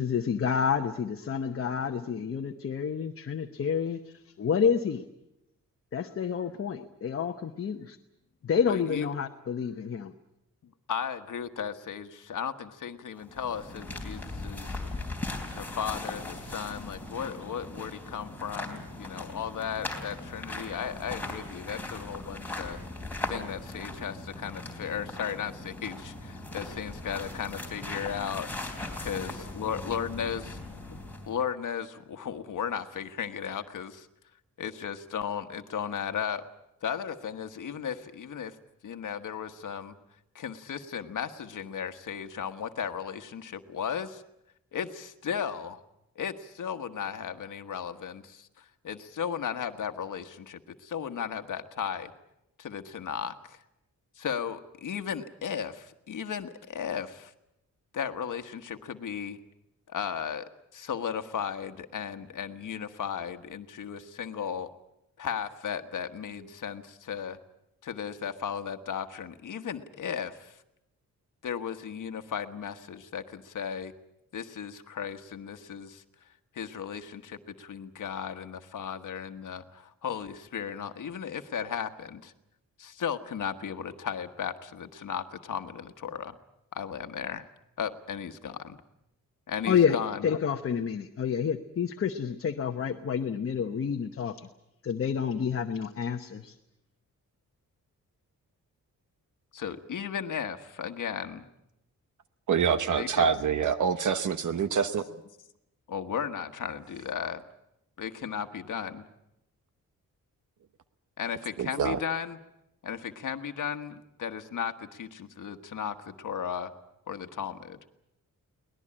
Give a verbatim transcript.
Is he God? Is he the Son of God? Is he a Unitarian, Trinitarian? What is he? That's the whole point. They all confused. They don't even know how to believe in him. I agree with that, Sage. I don't think Satan can even tell us if Jesus is the Father, the Son, like what, what, where'd he come from? You know, all that, that Trinity. I, I agree with you. That's a whole bunch of thing that Sage has to kind of, or sorry, not Sage, that Saint's got to kind of figure out, because Lord, Lord knows, Lord knows we're not figuring it out, because it just don't, it don't add up. The other thing is, even if, even if you know there was some consistent messaging there, Sage, on what that relationship was, it still, it still would not have any relevance. It still would not have that relationship. It still would not have that tie to the Tanakh. So even if, even if that relationship could be uh, solidified and, and unified into a single path that, that made sense to, to those that follow that doctrine, even if there was a unified message that could say, this is Christ and this is his relationship between God and the Father and the Holy Spirit, and all, even if that happened, still cannot be able to tie it back to the Tanakh, the Talmud, and the Torah. I land there. Oh, and he's gone. And he's oh, yeah, gone. Take off in a minute. Oh, yeah, he, these Christians will take off right while you're in the middle of reading and talking, because they don't be having no answers. So even if, again... What, y'all trying to tie the uh, Old Testament to the New Testament? Well, we're not trying to do that. It cannot be done. And if it can be done, and if it can be done, that is not the teachings of the Tanakh, the Torah, or the Talmud.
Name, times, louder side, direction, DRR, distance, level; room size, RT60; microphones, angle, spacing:
voice 1, 0.0-5.0 5.9-8.0 8.4-10.1 89.7-90.0 90.2-94.5 94.8-96.5, left 7 dB, 40° left, 4 dB, 1.0 m, -29 dB
voice 2, 8.7-9.1 10.6-14.8 15.5-22.8 23.3-28.5 29.0-30.4 31.3-34.1 34.6-36.4 36.8-38.6 38.8-39.9 40.3-44.2 44.7-45.8 46.1-52.1 52.6-53.6 54.2-57.3 57.9-59.4 59.9-60.4 60.7-64.7 65.2-67.4 67.8-70.6 71.4-73.9 74.3-76.0 76.5-82.3 82.8-86.4 86.7-87.5 87.8-88.8 89.5-90.3 99.5-101.5 102.9-103.3 105.9-107.4 108.0-109.1 111.2-112.4 112.8-116.7 117.1-117.8, left 7 dB, 65° left, 8 dB, 1.4 m, -35 dB
sound 1, 13.2-31.4, left 2 dB, 5° left, 3.5 m, -39 dB
voice 3, 102.5-105.1 111.6-112.0, right 7 dB, 65° right, 12 dB, 1.0 m, -26 dB
23.5 x 19.0 x 8.8 m, 0.85 s
wide cardioid pair, 160°, 33 cm